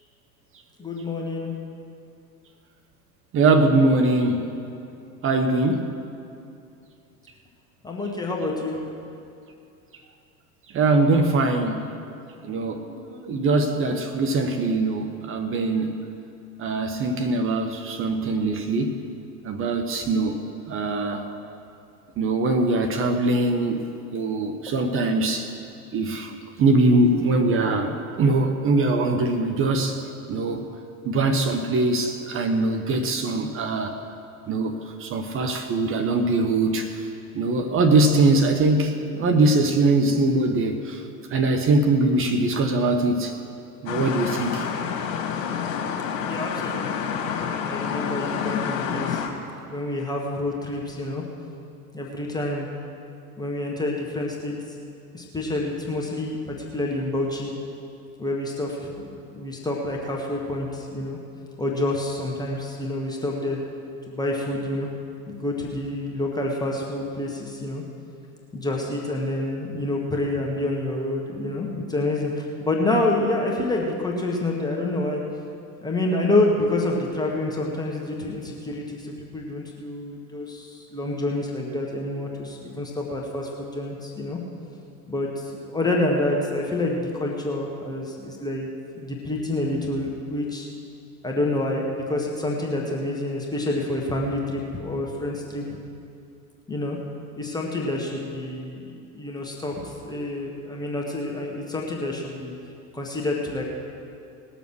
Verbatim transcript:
Good morning. Yeah, good morning. How you doing? I'm okay. How about you? Yeah, I'm doing fine. You know, just that recently, you know, I've been uh, thinking about something lately about, you know, uh, you know, when we are traveling, you know, sometimes if maybe when we are, you know, when we are hungry, we just, you know, browse some place and you know, get some, uh, you know, some fast food along the road. You know, all these things. I think all this experience is no more there, and I think maybe we should discuss about it. You know, what do you think? Yeah, absolutely. I remember the olden days when we have road trips, you know, every time when we enter different states, especially it's mostly particularly in Bauchi where we stop we stop like halfway point, you know, or just sometimes, you know, we stop there to buy food, you know, go to the local fast food places, you know, just eat and then you know pray and be on your road, you know, it's amazing. But now, yeah, I feel like the culture is not there. I don't know why. I mean, I know because of the traveling, sometimes due to insecurity, so people don't do those long journeys like that anymore to s- even stop at fast food joints, you know. But other than that, I feel like the culture is, is like depleting a little, which I don't know why, because it's something that's amazing, especially for a family trip or a friend's trip, you know. It's something that should be, you know, stopped. Uh, I mean, not, uh, it's something that should be considered to like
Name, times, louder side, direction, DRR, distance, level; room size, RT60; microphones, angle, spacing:
voice 1, 0.8-1.5 7.8-8.8 46.3-47.0 47.3-49.2 49.7-51.2 51.9-52.7 53.4-54.5 55.1-57.5 58.2-61.2 61.6-63.6 64.1-64.9 65.3-67.8 68.5-75.2 75.8-84.4 85.1-85.3 85.7-88.7 88.9-90.7 91.2-95.6 96.7-97.0 97.4-99.8 100.0-102.5 102.9-103.6, left 2 dB, 10° left, -2 dB, 1.7 m, -27 dB
voice 2, 3.3-4.5 5.2-5.9 10.7-11.9 12.4-16.0 16.6-19.0 19.4-20.4 20.7-21.2 22.2-23.8 24.1-25.5 25.9-30.0 30.3-30.6 31.0-33.9 34.5-37.0 37.3-41.0 41.3-43.4 43.8-44.6, right 2 dB, 30° right, 5 dB, 1.0 m, -22 dB
sound 1, 43.9-49.3, left 7 dB, 60° left, 1.9 m, -28 dB
19.5 x 7.0 x 6.2 m, 2.6 s
figure-of-eight pair, 75°, 45 cm